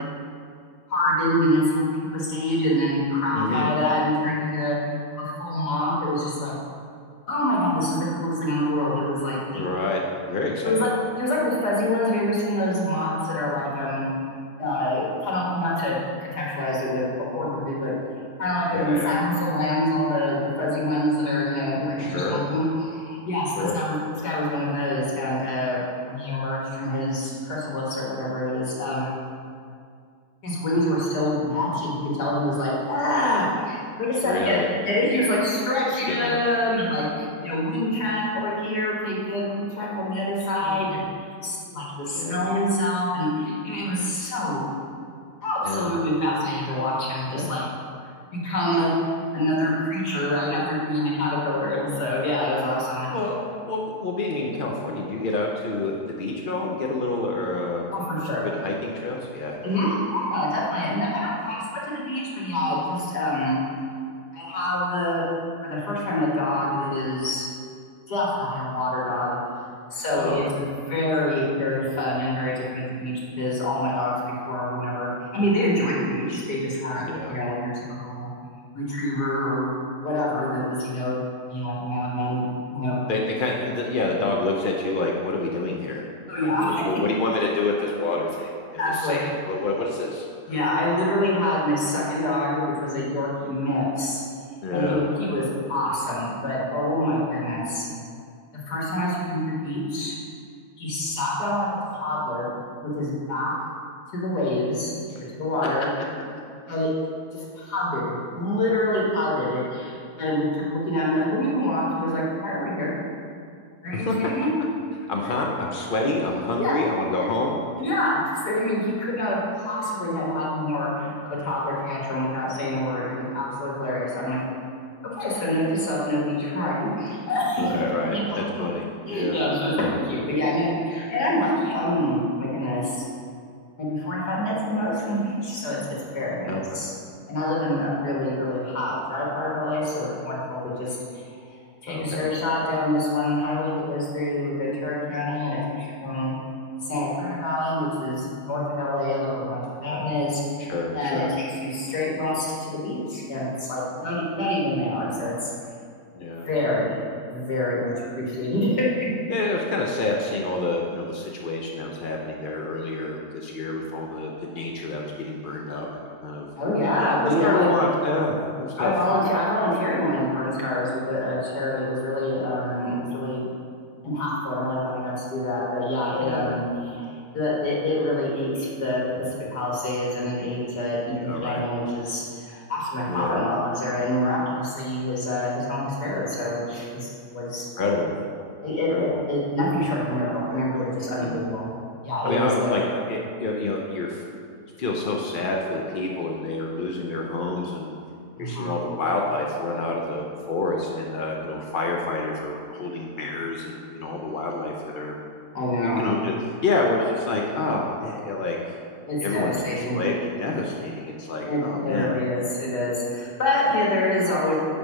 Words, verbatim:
hardened against the roof of a stage and then cracked out Mhm. of that and turned into a full moth. It was just like, "Oh my god, this is the coolest thing in the world." It was like Right. Very it was like exciting. it was like the fuzzy ones. Have you ever seen those moths that are like, um, uh, kinda not to contextualize it with a horror movie, but kinda like in Yeah. Silence of the Lambs, all the the fuzzy ones that are, you know, like just Sure. looking. Yes, this Sure. guy was this guy was one of those, and, uh, when he emerged from his chrysalis or whatever it is, um his wings were still attached, and you could tell he was like, "Ah, wait a second." Really? He was, like, stretching 'em and, like, you know, wing track over here, "Okay, good, wing track on the other side," and s like, he was smelling himself, and it it was so Yeah. absolutely fascinating to watch him just, like, become another creature, right, after being a caterpillar, and so, yeah, it was awesome. Well well well, being in California, do you get out to the beach at all and get a little or, uh, Oh, for some sure. good hiking trails? Yeah, Mhm. good. Yeah, definitely. I I don't hike so much at the beach, but, yeah, just, um I have, uh, for the first time, a dog that is definitely a water dog. So it's Oh. very, very fun and very different at the beach because all my dogs before were never I mean, they enjoyed the beach, they just weren't, you Yeah. know, your typical retriever or whatever that was, you know, being like a madman, you know? They they kind the yeah, the dog looks at you like, "What are we doing here? Oh, yeah. What what what do you want me to do with this water thing? And this Exactly. sand? What what what is this?" Yeah, I literally had my second dog, which was a Yorkie mix, and he Yeah. he was awesome, but, oh my goodness. The first time I took him to the beach, he sat down like a toddler with his back to the waves or to the water, like, just pouted, literally pouted, and we kept looking at him like, "What do you want?" He was like, "Why are we here? Are you kidding me?" "I'm hot, I'm sweaty, I'm Yeah. hungry, I wanna go home." Yeah, just I mean, he could not have possibly have had more of a toddler tantrum without saying a word. It was absolutely hilarious. I'm like, "Okay, so note to self, no beach for Marty." Right, right. That's funny. Yeah. Yeah, it was it was pretty cute, but, yeah, I mean and I'm lucky, I'm, my goodness, maybe forty-five minutes at the most from the beach, so it's it's very Okay. nice, and I live in a really, really hot, dry part of LA, so it's wonderful to just take a Okay. straight shot down this one highway that goes through Ventura County, and it takes you from Santa Cruz Valley, which is north of LA, like where Magic Mountain is, Sure, and it sure. takes you straight west to the beach, and it's, like, not e not even an hour, so it's Yeah. very, very much appreciated. Yeah, it was kinda sad seeing all the, you know, the situation that was happening there earlier this year with all the the nature that was getting burned up. Kind of Oh, yeah, it was we kinda a had lot. Yeah, it was I tough. volunteer I volunteered in one of the burn scars with a a charity. It was really, um, it was really impactful. I'm really glad I got to do that, but, yeah, it, Yeah. um, the it it really ate the the Pacific Palisades, and it ate, uh, Eaton Alright. Canyon, which is actually my Yeah. father-in-law lives there, and miraculously his, uh, his home was spared, so which was was Incredible. it it Incredible. it nothing short of a miracle. I mean, really just Yeah. unbelievable. Yeah, I it mean, was, I'm uh like, it you know you know, you're f feel so sad for the people, and they are losing their homes, and you're seeing Mhm. all the wildlife run out of the forest, and, uh, you know, firefighters are holding bears and, you know, all the wildlife that are, I you you know. know, just yeah, where it's just like, "Oh, man," you know, like, It's everyone's devastating. displaced devastating. It's like, It "Oh, it man." really is, it is. But, yeah, there is always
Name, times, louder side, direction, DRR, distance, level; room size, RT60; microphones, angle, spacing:
voice 1, 0.9-1.9 2.1-4.8 5.2-6.5 7.3-9.6 10.6-10.9 11.2-14.1 14.6-17.9 18.4-25.8 26.1-29.1 30.4-34.6 34.8-41.0 41.4-44.6 45.4-47.7 48.3-53.2 57.9-58.5 59.6-63.7 64.3-65.3 65.6-67.5 68.1-69.4 69.9-78.3 78.7-81.2 81.5-82.4 82.7-83.0 86.3-86.8 88.8-89.2 90.5-94.2 94.7-97.9 98.7-100.1 100.8-102.5 103.0-103.5 104.1-105.0 105.4-105.9 106.7-106.9 107.3-113.0 113.8-114.5 115.2-115.5 116.6-116.8 117.2-117.3 117.8-124.4 125.2-127.8 128.1-128.4 129.1-133.0 133.8-136.9 137.3-141.2 141.8-146.3 146.8-155.5 156.4-157.0 157.3-159.1 166.6-167.7 168.8-173.5 174.0-177.1 177.3-187.7 188.6-191.7 192.0-192.7 198.4-198.7 205.5-206.1 209.1-210.0 211.5-214.6, left 1 dB, 85° left, -4 dB, 2.1 m, -26 dB
voice 2, 3.3-3.7 9.5-10.0 10.3-10.9 18.7-19.1 22.0-22.4 23.6-23.8 34.2-34.7 36.1-36.4 40.6-40.9 42.2-42.4 45.6-45.9 47.3-47.6 53.1-57.9 58.2-58.3 58.5-59.8 70.1-70.5 77.1-77.3 82.9-86.0 86.6-90.5 94.6-95.2 105.1-105.2 113.9-114.3 115.1-117.5 127.6-128.8 129.1-129.4 136.5-136.8 137.7-137.9 141.9-142.3 150.7-151.3 156.1-156.5 159.3-166.5 167.2-168.9 176.2-176.6 181.1-181.6 183.1-183.4 187.8-188.1 188.9-189.2 191.2-191.5 192.2-194.2 194.8-197.9 198.4-205.2 205.8-208.6 209.2-212.2, left 3 dB, 60° left, 0 dB, 0.5 m, -28 dB
9.4 x 3.4 x 6.0 m, 2.2 s
omnidirectional pair, 1.7 m